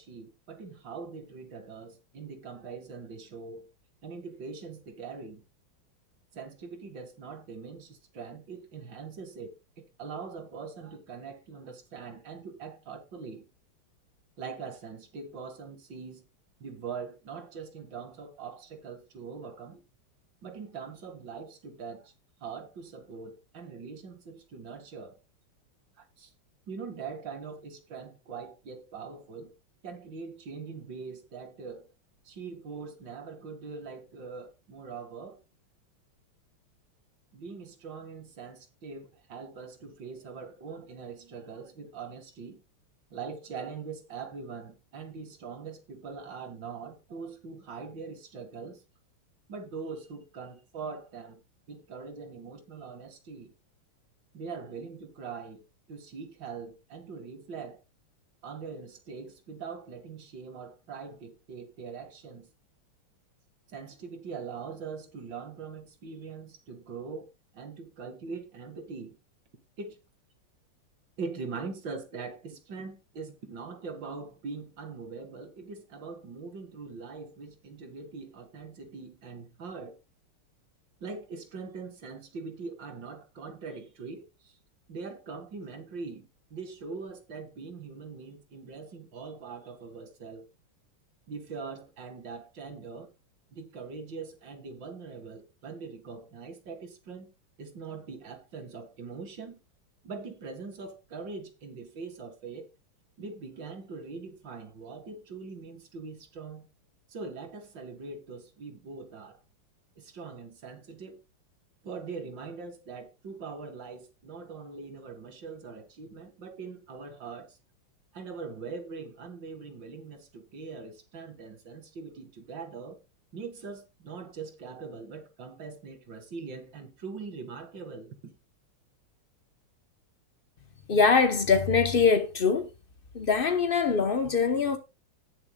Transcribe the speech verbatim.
cheap, but in how they treat others, in the comparison they show, and in the patience they carry. Sensitivity does not diminish strength, it enhances it. It allows a person to connect, to understand, and to act thoughtfully. Like a sensitive person sees the world not just in terms of obstacles to overcome, but in terms of lives to touch, heart to support, and relationships to nurture. You know, that kind of strength, quite yet powerful, can create change in ways that uh, sheer force never could. Uh, like, uh, moreover, being strong and sensitive help us to face our own inner struggles with honesty. Life challenges everyone, and the strongest people are not those who hide their struggles, but those who comfort them with courage and emotional honesty. They are willing to cry, to seek help, and to reflect on their mistakes without letting shame or pride dictate their actions. Sensitivity allows us to learn from experience, to grow, and to cultivate empathy. It, it reminds us that strength is not about being unmovable, it is about moving through life with integrity, authenticity, and heart. Like strength and sensitivity are not contradictory, they are complementary. They show us that being human means embracing all part of ourselves, the fierce and the tender, the courageous and the vulnerable. When we recognize that strength is not the absence of emotion, but the presence of courage in the face of it, we began to redefine what it truly means to be strong. So let us celebrate those we both are, strong and sensitive, for they remind us that true power lies not only in our muscles or achievement, but in our hearts and our wavering, unwavering willingness to care, strength, and sensitivity together makes us not just capable but compassionate, resilient, and truly remarkable. Yeah, it's definitely a true. Then, in a long journey of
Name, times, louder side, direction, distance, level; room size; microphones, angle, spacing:
voice 1, 0.0-3.7 4.0-5.4 6.3-13.4 14.4-16.2 16.6-19.8 20.4-22.1 22.4-25.2 26.0-26.3 26.7-29.6 29.8-31.9 32.2-35.4 37.3-42.6 43.1-48.8 49.5-51.4 51.7-53.5 54.3-57.8 58.4-62.5 63.7-69.2 69.8-70.0 71.2-80.0 81.0-84.6 84.9-90.5 91.3-93.1 93.5-97.3 97.6-99.6 100.0-102.7 103.2-106.7 107.1-109.4 110.0-111.2 111.8-117.6 118.1-123.0 123.3-128.3, right 5 dB, 60° right, 2.6 m, -42 dB
voice 2, 130.9-132.7 133.1-134.8, left 5 dB, 60° left, 0.5 m, -23 dB
18.5 x 7.1 x 2.3 m
omnidirectional pair, 2.3 m